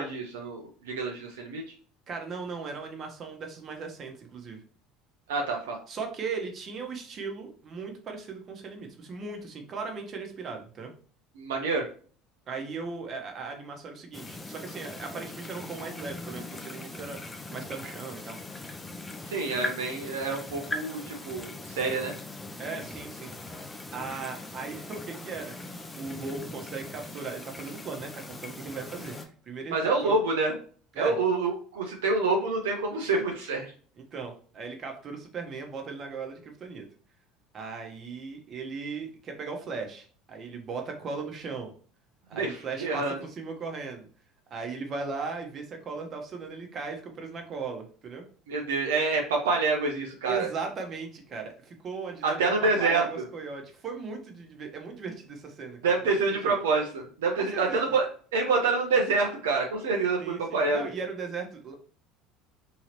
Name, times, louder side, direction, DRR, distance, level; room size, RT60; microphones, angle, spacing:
voice 1, 0.0-1.6 5.3-5.8 11.4-11.9 19.3-22.1 29.7-30.5 31.0-33.7 42.3-43.1 48.5-50.5 52.2-53.1 55.8-58.0 58.3-60.9, right 3 dB, 80° right, 1 dB, 0.7 m, -27 dB
voice 2, 2.1-4.6 5.9-10.9 12.5-18.4 22.6-23.3 23.9-30.1 30.9-31.1 34.1-36.8 37.5-41.7 42.3-44.1 44.5-48.2 50.3-56.2 57.4-57.9 60.2-61.7, right 4 dB, 40° right, 3 dB, 1.0 m, -37 dB
sound 1, 14.1-29.3, left 2 dB, 15° left, 0.7 m, -40 dB
3.7 x 2.9 x 2.9 m, 0.42 s
hypercardioid pair, 70°, 0 cm